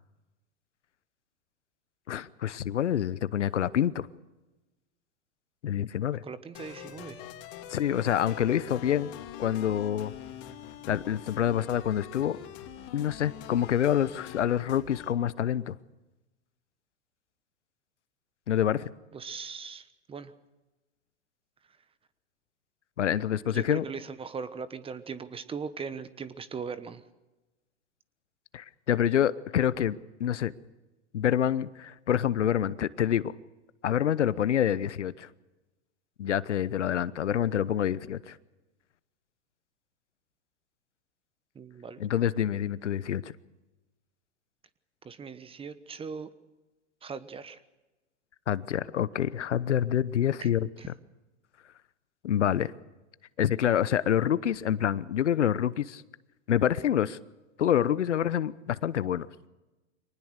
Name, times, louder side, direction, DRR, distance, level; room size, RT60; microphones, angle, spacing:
voice 1, 2.1-4.1 5.6-6.2 7.7-9.1 9.4-10.1 10.9-12.4 12.9-15.8 18.5-18.9 23.0-23.8 28.5-30.5 31.1-33.3 33.8-35.3 36.2-38.4 42.0-43.3 48.5-50.7 52.2-52.7 53.4-56.0 56.5-57.2 57.6-59.3, left 10 dB, 85° left, 17 dB, 1.0 m, -27 dB
voice 2, 6.2-7.2 19.1-20.3 23.5-27.0 41.5-42.0 45.0-46.3 47.0-47.6 50.4-50.9, right 5 dB, 15° right, 14 dB, 1.2 m, -39 dB
sound 1, 6.5-15.1, left 10 dB, 50° left, 2.8 m, -44 dB
24.5 x 19.5 x 6.6 m, 1.1 s
hypercardioid pair, 110°, 35 cm